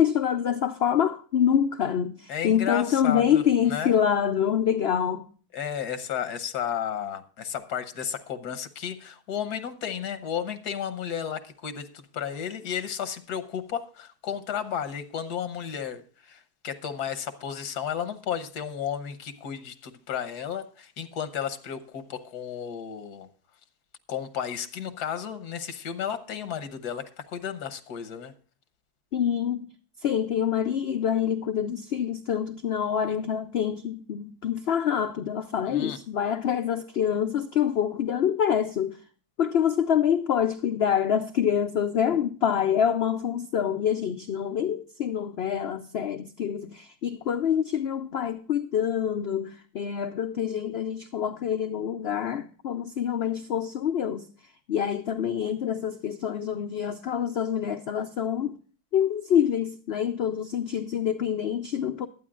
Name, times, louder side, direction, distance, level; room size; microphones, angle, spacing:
voice 1, 0.0-5.3 29.1-29.7 30.0-39.0 39.4-54.3 54.7-58.6 58.9-62.1, left 8 dB, 60° left, 0.6 m, -26 dB
voice 2, 2.3-4.0 5.5-23.3 24.1-28.3 33.1-33.2 35.7-36.0, left 8 dB, 85° left, 1.6 m, -33 dB
21.5 x 9.2 x 2.4 m
omnidirectional pair, 1.7 m